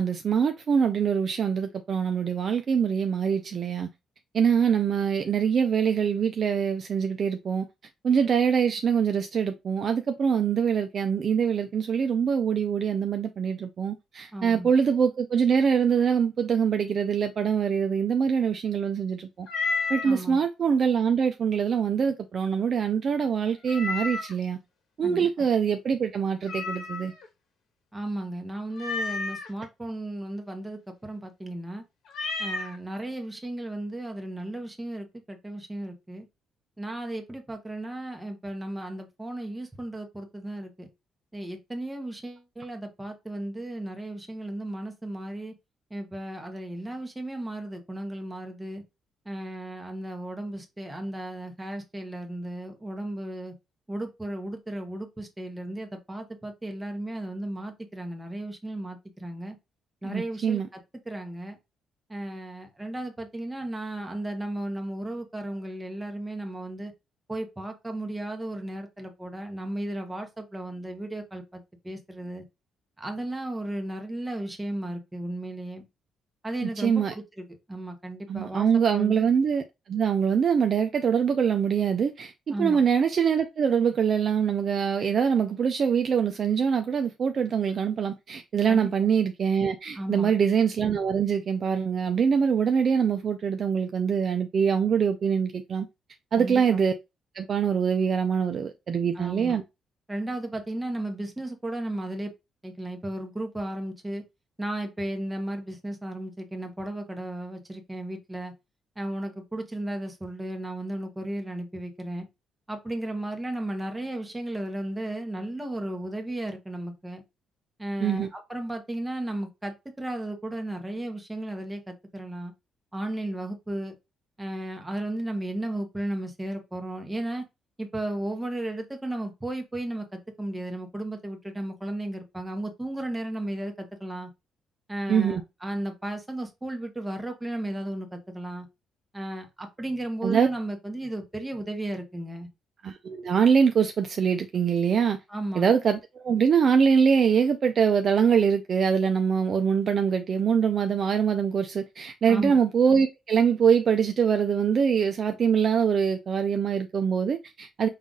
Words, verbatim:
அந்த smart phone அப்படின்ற ஒரு விஷயம் வந்ததுக்கப்புறம் நம்மளுடைய வாழ்க்கை முறையே மாறிடுச்சு இல்லையா? ஏன்னா, நம்ம நெறைய வேலைகள் வீட்ல செஞ்சுக்கிட்டே இருப்போம். கொஞ்சம் டயர்ட் ஆயிடுச்சுன்னா கொஞ்சம் ரெஸ்ட் எடுப்போம். அதுக்கப்புறம் அந்த வேலை இருக்கே, அந் இந்த வேலை இருக்குன்னு சொல்லி ரொம்ப ஓடி, ஓடி அந்த மாரி தான் பண்ணிட்டுருப்போம். அ ஆமா. பொழுதுபோக்கு கொஞ்சம் நேரம் இருந்ததுன்னா புத்தகம் படிக்கிறது, இல்ல படம் வரையிறது இந்த மாதிரியான விஷயங்கள் வந்து செஞ்சுட்டுருப்போம். பட் இந்த ஆமா. ஸ்மார்ட் ஃபோன்கள், ஆண்ட்ராய்ட் ஃபோன்கள் இதெல்லாம் வந்ததுக்கப்புறம் நம்மளுடைய அன்றாட வாழ்க்கையே மாறிடுச்சு இல்லையா? உங்களுக்கு கண்டிப்பா. அது எப்படிப்பட்ட மாற்றத்தை குடுத்தது? ஆமாங்க. நான் வந்து இந்த ஸ்மார்ட் ஃபோன் வந்து வந்ததுக்கப்புறம் பார்த்தீங்கன்னா, அ நெறைய விஷயங்கள் வந்து அதில நல்ல விஷயம் இருக்கு, கெட்ட விஷயம் இருக்கு. நான் அத எப்படி பார்க்குறேன்னா, இப்ப நம்ம அந்த ஃபோன யூஸ் பண்றத பொறுத்து தான் இருக்கு. எ எத்தனையோ விஷயங்கள் அத பார்த்து வந்து நெறைய விஷயங்கள் வந்து மனசு மாறி, இப்ப அதில எல்லா விஷயமே மாறுது. குணங்கள் மாறுது. அ அந்த உடம்பு ஸ்டை அந்த ஹேர் ஸ்டைல்லருந்து, உடம்பு உடுப்புற உடுத்துற உடுப்பு ஸ்டைல்லருந்து அத பார்த்து, பார்த்து எல்லாருமே அத வந்து மாத்திக்கிறாங்க. நெறைய விஷயங்கள் மாத்திக்கிறாங்க. நெறைய நிச்சயமா. விஷயங்கள் கத்துக்கிறாங்க. அ ரெண்டாவது பார்த்தீங்கன்னா, நான் அந்த நம்ம நம்ம உறவுக்காரவங்கள் எல்லாருமே நம்ம வந்து போய் பார்க்க முடியாத ஒரு நேரத்தில கூட, நம்ம இதில WhatsAppல வந்து வீடியோ கால் பார்த்து பேசுறது, அதெல்லாம் ஒரு நல்ல விஷயமா இருக்கு உண்மையிலேயே. அது எனக்கு ரொம்ப நிச்சயமா. புடிச்சிருக்கு. ஆமா, கண்டிப்பா. ஆமா. அவங்க WhatsAppல அவங்கள வந்து வந்து அதுதான் அவங்கள வந்து நம்ம டைரக்ட்டா தொடர்பு கொள்ள முடியாது. இப்ப ஆமா, நம்ம நெனச்ச நேரத்துல தொடர்பு கொள்ளலாம். நமக்கு அஹ், ஏதாவது நமக்கு புடிச்ச வீட்ல ஒண்ணு செஞ்சோம்னா கூட அது ஃபோட்டோ எடுத்து அவங்களுக்கு அனுப்பலாம். இதெல்லாம் நான் கண்டிப்பா. பண்ணியிருக்கேன். இந்த ஆமா, மாரி டிசைன்ஸ்லாம் நான் வரைஞ்சிருக்கேன் பாருங்க. அப்படின்ற மாரி உடனடியா நம்ம ஃபோட்டோ எடுத்து அவங்களுக்கு வந்து அனுப்பி அவங்களுடைய ஒப்பீனியன் கேட்கலாம். அதுக்கெல்லாம் கண்டிப்பா. இது சிறப்பான ஒரு உதவிகரமான ஒரு கருவி தான் ஆமா. இல்லையா? ரெண்டாவது பார்த்தீங்கன்னா, நம்ம பிசினஸ் கூட நம்ம அதிலேயே பண்ணிக்கலாம். இப்ப ஒரு குரூப் ஆரம்பிச்சு, நான் இப்ப இந்த மாரி பிசினஸ் ஆரம்பிச்சிருக்கேன். நான் புடவ கடை வச்சிருக்கேன் வீட்ல. அ உனக்கு புடிச்சிருந்தா இத சொல்லு. நான் வந்து உனக்கு கொரியர்ல அனுப்பி வைக்கிறேன். அப்படிங்கிற மாரிலாம் நம்ம நெறைய விஷயங்கள் அதில வந்து நல்ல ஒரு உதவியா இருக்கு நமக்கு. அ ம்ஹ்ம். அப்புறம் பார்த்தீங்கன்னா, நம்ம கத்துக்கிறாதது கூட நெறைய விஷயங்கள் அதிலேயே கத்துக்கிறலாம். ஆன்லைன் வகுப்பு அதில வந்து நம்ம என்ன வகுப்புல நம்ம சேர போறோம். ஏன்னா, இப்ப ஒவ்வொரு இடத்துக்கும் நம்ம போய், போய் நம்ம கத்துக்க முடியாது. நம்ம குடும்பத்த விட்டுட்டு நம்ம குழந்தைங்க இருப்பாங்க. அவங்க தூங்குற நேரம் நம்ம ஏதாவது கத்துக்கலாம். அ ம்ஹ்ம். அந்த பசங்க ஸ்கூல் விட்டு வர்றக்குள்ளயே நம்ம ஏதாவது ஒண்ணு கத்துக்கலாம். அ அதாவது அப்படிங்கிறபோதெல்லாம் நமக்கு வந்து இது ஒரு பெரிய உதவியா இருக்குங்க. அ இந்த ஆன்லைன் கோர்ஸ் பத்தி சொல்லிட்டு இருக்கீங்க இல்லையா? ஆமா, ஏதாவது கத்துக்கணும் அப்டின்னா, ஆன்லைன்லயே ஏகப்பட்ட தளங்கள் இருக்கு. அதுல நம்ம ஒரு முன்பணம் கட்டி மூன்று மாதம், ஆறு மாதம் கோர்ஸ் டைரக்ட்டா ஆமா, நம்ம போய் கிளம்பி போய் படிச்சுட்டு வர்றது வந்து சாத்தியமில்லாத ஒரு காரியமா இருக்கும்போது, அது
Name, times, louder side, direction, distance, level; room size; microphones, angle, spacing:
voice 1, 0.0-3.9 4.3-7.7 8.0-19.5 19.9-24.6 25.0-27.1 60.0-60.7 76.6-77.1 78.3-79.6 79.9-82.3 82.6-95.9 96.3-96.9 97.3-99.6 118.0-118.3 135.1-135.4 140.2-140.5 142.8-145.2 145.5-157.9, right 7 dB, 35° right, 0.4 m, -24 dB
voice 2, 14.3-14.7 20.0-20.4 25.0-25.5 27.9-31.8 32.4-36.3 36.8-40.9 41.3-45.5 45.9-48.8 49.2-53.5 53.9-59.6 60.0-60.8 61.1-61.6 62.1-66.9 67.3-72.4 73.0-75.8 76.4-79.3 82.5-82.8 88.7-89.1 89.9-90.3 96.4-96.8 99.1-99.6 100.1-102.3 102.6-104.2 104.6-108.5 109.0-112.3 112.7-117.2 117.8-122.5 122.9-123.9 124.4-127.4 127.8-134.3 134.9-138.7 139.1-142.5 145.3-145.7 152.3-152.6, right 1 dB, 10° right, 0.9 m, -34 dB
Meow, 19.5-20.2 23.7-24.5 26.5-27.3 28.8-29.5 32.1-32.8, left 4 dB, 65° left, 1.3 m, -31 dB
5.6 x 2.4 x 3.6 m
cardioid pair, 170°, 0 cm